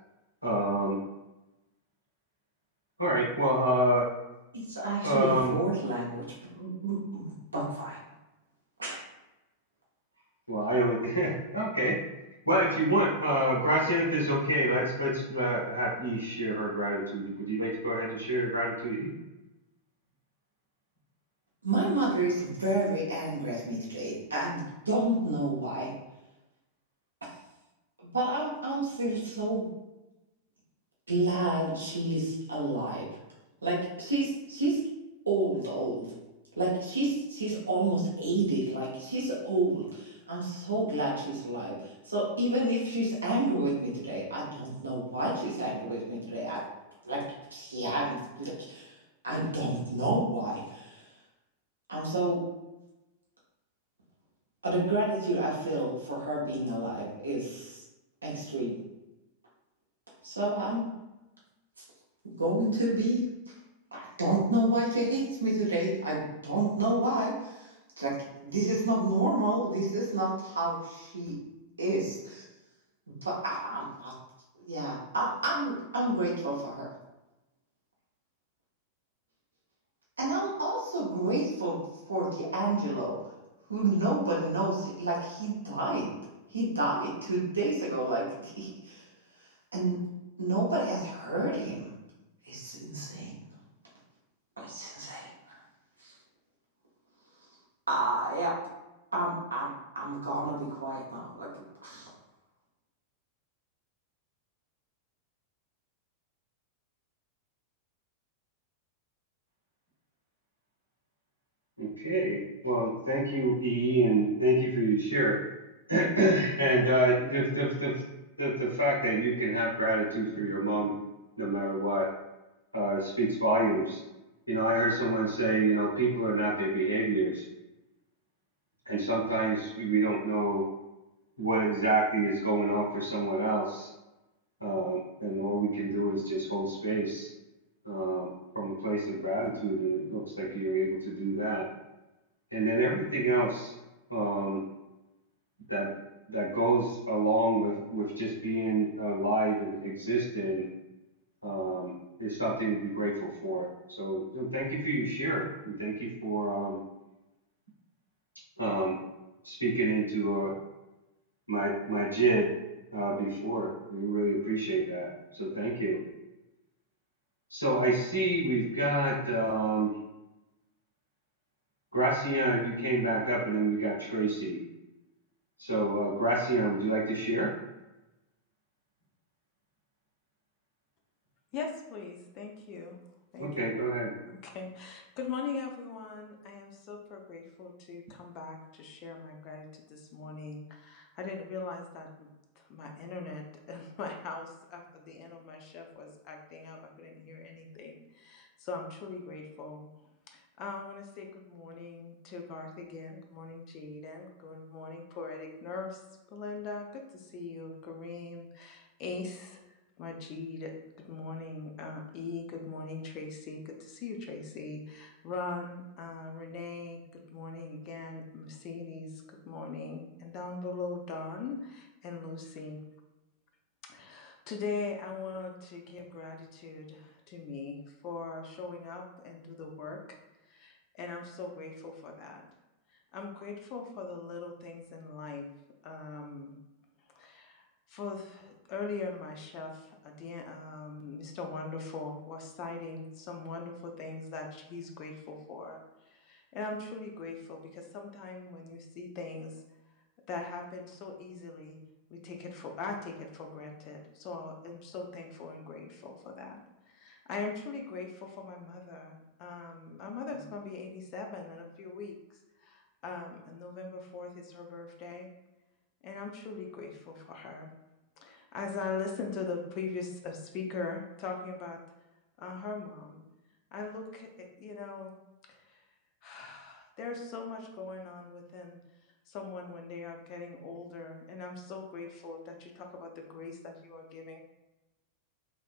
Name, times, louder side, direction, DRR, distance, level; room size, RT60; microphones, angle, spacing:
voice 1, 0.4-1.0 3.0-4.1 5.0-5.6 10.5-11.9 12.5-19.1 111.8-115.4 115.9-118.0 118.4-120.9 121.4-122.1 122.7-124.0 124.5-127.4 128.9-130.6 131.4-133.9 134.6-137.3 137.8-138.3 138.5-141.6 142.5-143.7 144.1-144.6 145.7-145.9 146.3-150.6 151.4-151.9 152.2-156.8 158.6-159.0 159.4-160.5 161.5-162.5 162.9-165.1 165.3-166.0 167.5-169.9 171.9-174.6 175.6-177.5 183.4-184.1, right 1 dB, 90° left, -3 dB, 0.7 m, -28 dB
voice 2, 4.5-6.2 6.5-8.0 8.8-9.0 21.6-24.6 24.9-25.9 28.1-29.7 31.1-33.2 33.6-34.8 35.3-36.1 36.6-46.6 47.0-47.2 47.5-48.9 49.2-51.0 51.9-52.4 54.6-57.8 58.2-58.7 60.2-60.9 62.4-63.2 63.9-67.7 68.0-68.1 68.4-71.3 71.8-72.4 73.2-74.1 74.6-76.9 80.2-81.8 82.1-83.2 83.7-86.1 86.5-89.0 89.7-90.0 90.4-91.9 92.4-93.4 94.6-95.6 96.0-96.1 97.9-98.5 99.1-99.7 99.9-101.5 101.8-102.1, right 2 dB, 80° right, -4 dB, 0.7 m, -30 dB
voice 3, 181.5-182.9 183.3-183.5 184.4-192.3 192.6-199.9 200.3-206.0 206.3-209.6 210.0-210.8 211.0-222.8 223.8-230.2 230.5-232.4 232.9-235.5 235.8-236.6 237.1-249.6 250.3-251.8 252.1-256.6 256.9-265.3 266.0-267.7 268.2-271.8 272.4-273.2 273.7-275.1 275.5-275.8 276.2-278.8 279.3-284.4, left 4 dB, 40° left, 3 dB, 0.4 m, -41 dB
3.4 x 2.5 x 2.3 m, 0.99 s
figure-of-eight pair, 90°, 0 cm